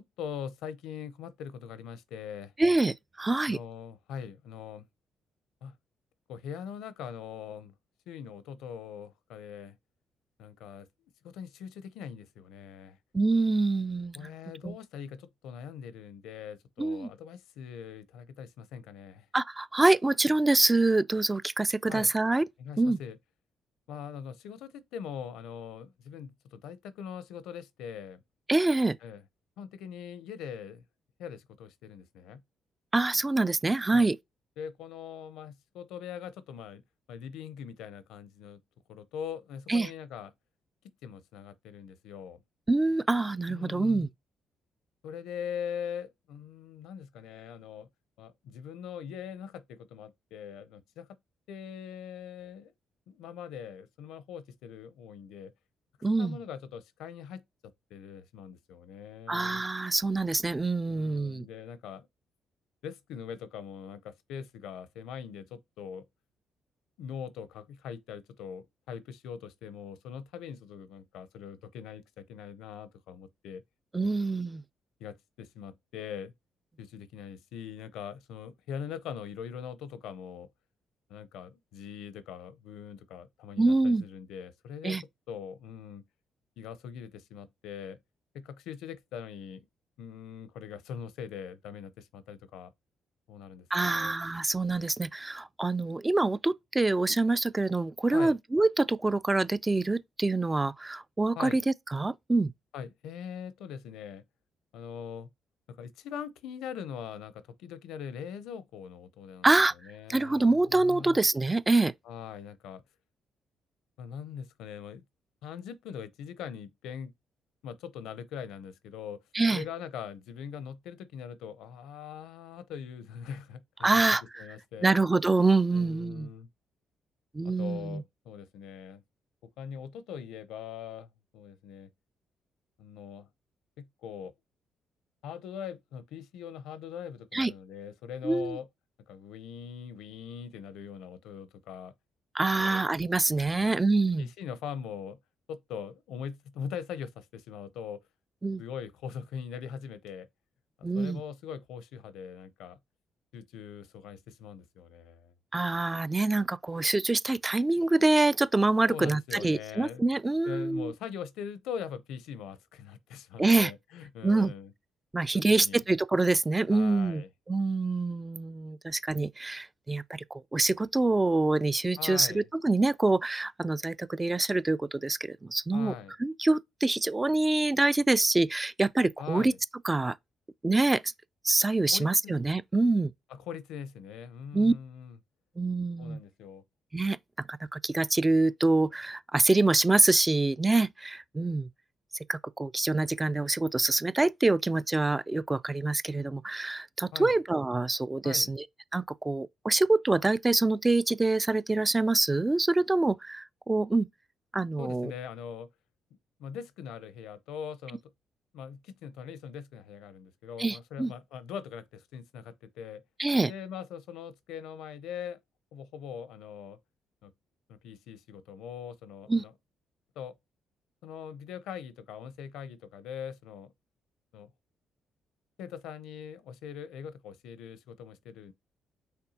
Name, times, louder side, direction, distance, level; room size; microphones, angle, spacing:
voice 1, 0.2-2.5 3.5-4.8 5.6-5.7 6.3-7.7 8.1-9.8 10.4-10.9 11.2-13.0 14.2-19.3 21.9-22.1 22.6-23.2 23.9-28.2 29.0-29.2 29.6-30.8 31.2-32.4 33.9-34.1 34.6-36.8 37.1-38.6 38.9-40.3 41.0-42.4 43.5-44.1 45.0-47.9 48.2-51.1 51.5-52.7 53.1-55.5 56.2-57.4 57.9-59.6 60.9-62.1 62.8-66.0 67.0-73.6 75.0-76.3 76.8-80.5 81.1-85.0 85.3-86.0 86.6-88.0 88.3-89.7 90.0-92.7 93.3-93.7 93.9-94.1 98.1-98.4 101.4-101.6 102.7-104.2 104.7-105.3 105.7-109.5 109.8-111.2 112.0-112.8 114.0-115.0 115.4-117.1 117.6-119.2 119.5-124.0 124.4-125.0 125.7-126.5 127.4-129.0 129.6-131.9 132.8-133.3 133.8-134.3 135.2-138.7 139.1-141.9 142.5-142.8 143.5-143.9 144.2-145.2 145.5-148.0 148.6-150.3 150.8-152.8 153.3-155.3 158.9-160.0 160.4-164.7 165.5-165.8 166.7-167.3 172.0-172.4 175.7-176.1 179.2-179.6 181.9-182.3 183.3-185.2 186.0-186.6 197.1-197.4 198.2-198.5 204.8-205.7 206.4-208.0 208.5-213.0 213.5-215.4 215.7-216.8 217.2-217.3 217.7-219.5 220.2-220.3 221.0-223.7 224.3-224.5 225.6-228.5, left 8 dB, 90° left, 0.5 m, -42 dB
voice 2, 2.6-3.6 13.1-14.3 14.6-14.8 16.8-17.1 19.3-22.5 22.8-23.0 28.5-29.0 32.9-34.2 39.7-39.9 42.7-44.1 56.0-56.4 59.3-61.5 73.9-74.6 83.6-84.0 84.8-85.0 93.7-101.6 101.9-102.5 109.4-109.7 110.1-111.9 119.3-119.6 123.8-124.4 124.8-126.3 127.3-128.0 137.3-137.5 138.2-138.6 142.3-144.2 148.4-148.6 150.8-151.2 155.5-160.9 163.4-163.7 164.2-164.5 165.1-175.9 176.2-179.5 179.8-180.2 180.6-181.1 181.4-183.1 184.5-184.7 185.6-186.2 186.9-187.2 187.5-191.7 192.3-198.6 198.9-204.1 204.5-205.1 210.6-211.1 213.2-213.5 219.3-219.4, right 2 dB, 20° right, 0.3 m, -26 dB
5.7 x 3.4 x 2.7 m
cardioid pair, 90°, 0 cm